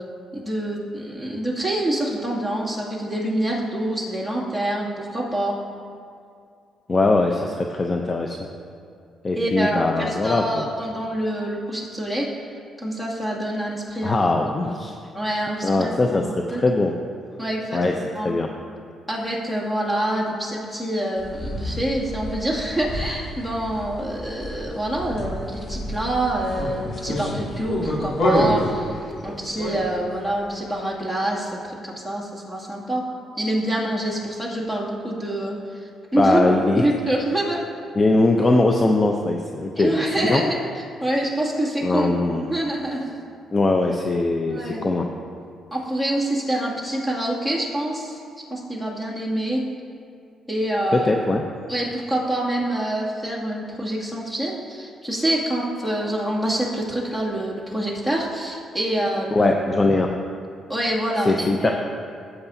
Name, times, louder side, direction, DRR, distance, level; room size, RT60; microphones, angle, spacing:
voice 1, 0.3-5.6 9.4-12.3 12.8-14.8 15.1-16.3 16.5-16.6 17.4-18.3 19.1-28.9 29.2-33.1 33.4-35.8 36.1-37.6 39.8-42.1 42.4-43.1 44.5-44.9 45.7-48.2 48.5-49.7 50.5-51.2 51.7-59.5 60.7-61.8, right 1 dB, 5° left, -5 dB, 2.4 m, -26 dB
voice 2, 6.9-8.4 9.2-10.7 14.0-14.9 15.6-16.9 17.7-17.9 18.2-18.5 24.2-24.3 36.2-36.8 37.9-40.4 41.8-42.5 43.5-45.1 50.9-51.4 59.3-60.1 61.2-61.8, left 2 dB, 30° left, 2 dB, 0.6 m, -21 dB
sound 1, 21.2-30.2, equal, 55° left, 2.4 m, -28 dB
16.0 x 8.0 x 2.8 m, 2.4 s
cardioid pair, 90°, 0 cm